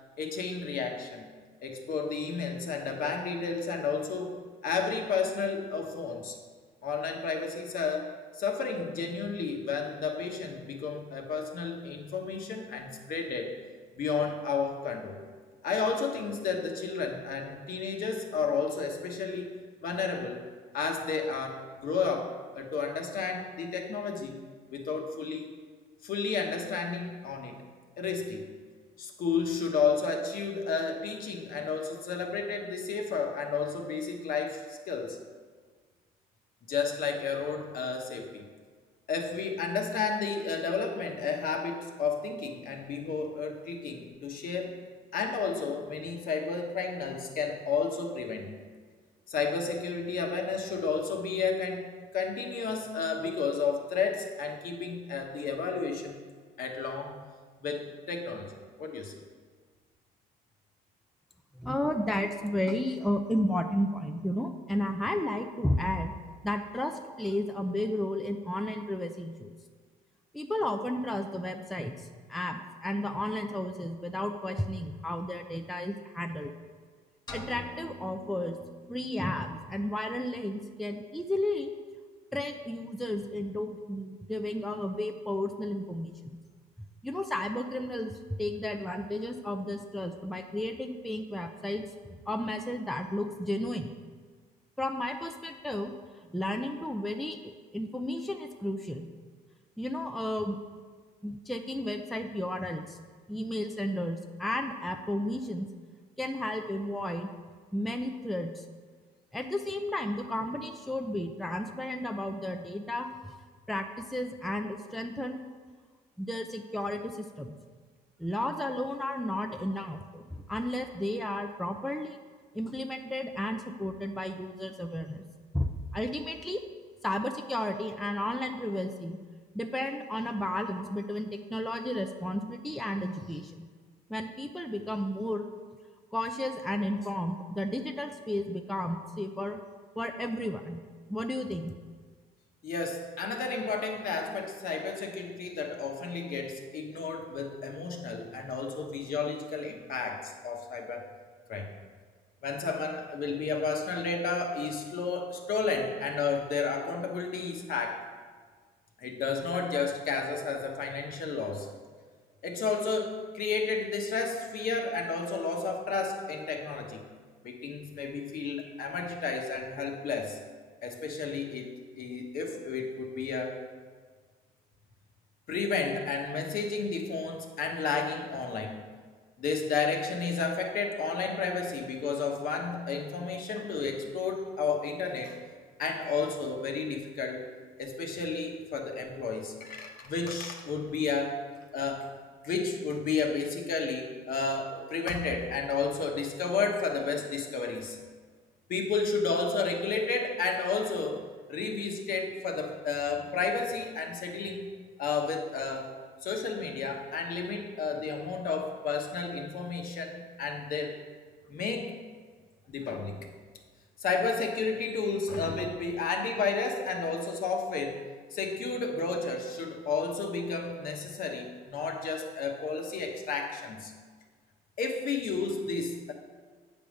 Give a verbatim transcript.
a chain reaction. Explore the emails and the bank details and also every personal uh, phones. Online privacies are suffering genuinely when the patient become a personal information and spread it beyond our control. I also think that the children and teenagers are also especially vulnerable as they are grow up uh, to understand the technology without fully fully understanding on it. Risky. Schools should also achieve uh, teaching and also celebrated the safer and also basic life skills, just like a road uh, safety. If we understand the uh, development uh, habits of thinking and before uh, clicking to share, and also many cyber criminals can also prevent. Cybersecurity awareness should also be a con- continuous uh, because of threats and keeping uh, the evaluation at long with technology. What do you say? Uh, that's very uh, important point, you know. And I had like to add that trust plays a big role in online privacy issues. People often trust the websites, apps, and the online services without questioning how their data is handled. Attractive offers, free apps, and viral links can easily trick users into giving away personal information. You know, cyber criminals take the advantages of this trust by creating fake websites or message that looks genuine. From my perspective, learning to very information is crucial. You know, uh, checking website U R Ls, email senders, and app permissions can help avoid many threats. At the same time, the company should be transparent about their data practices and strengthen their security systems. Laws alone are not enough unless they are properly implemented and supported by users' awareness. Ultimately, cybersecurity and online privacy depend on a balance between technology responsibility and education. When people become more cautious and informed, the digital space becomes safer for everyone. What do you think? Yes, another important aspect is cybersecurity that often gets ignored with emotional and also physiological impacts of cyber crime. When someone will be a personal data is slow, stolen and uh, their accountability is hacked, it does not just causes as a financial loss. It's also created the stress, fear, and also loss of trust in technology. Victims may be feel emergitized and helpless, especially it, if it would be a prevent and messaging the phones and lagging online. This direction is affected online privacy because of one information to explore our internet and also very difficult, especially for the employees, which would be a uh, which would be a basically uh, prevented and also discovered for the best discoveries. People should also regulate it and also revisit it for the uh, privacy and settling uh, with uh, social media and limit uh, the amount of personal information and then make the public. Cybersecurity tools uh, will be antivirus and also software secured brochures should also become necessary, not just uh, policy extractions. If we use this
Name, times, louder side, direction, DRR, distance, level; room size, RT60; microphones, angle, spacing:
voice 1, 0.2-1.3 1.6-6.4 6.8-8.0 8.3-13.5 13.9-15.2 15.6-19.5 19.8-20.4 20.7-24.4 24.7-25.5 26.0-27.6 28.0-28.4 29.0-35.2 36.7-38.4 39.1-44.7 45.1-48.5 49.3-51.9 52.1-56.2 56.6-57.2 57.6-58.5 58.8-59.1 142.6-151.1 151.5-151.7 152.4-158.0 159.0-161.7 162.4-167.0 167.4-170.4 170.8-173.6 175.5-178.8 179.4-185.4 185.8-187.4 187.8-191.4 191.7-192.1 192.4-198.0 198.7-204.7 205.0-205.9 206.2-210.9 211.5-211.9 212.7-213.2 214.0-218.0 218.3-223.9 224.8-226.1, left 5 dB, 60° left, 3 dB, 1.1 m, -32 dB
voice 2, 61.6-66.1 66.4-69.5 70.3-72.0 72.3-76.5 77.3-78.6 78.9-81.7 82.3-86.4 87.0-91.8 92.3-93.9 94.8-95.9 96.3-99.1 99.8-100.6 101.2-103.0 103.3-105.7 106.2-107.3 107.7-108.6 109.3-113.3 113.7-115.4 116.2-117.6 118.2-122.2 122.5-125.2 125.5-126.6 127.0-129.2 129.5-133.7 134.1-135.4 136.1-139.6 140.0-140.8 141.1-141.7, left 1 dB, ahead, 4 dB, 0.4 m, -33 dB
sound 1, 77.3-79.2, left 2 dB, 25° left, 1.0 m, -44 dB
8.5 x 3.5 x 6.3 m, 1.5 s
cardioid pair, 110°, 17 cm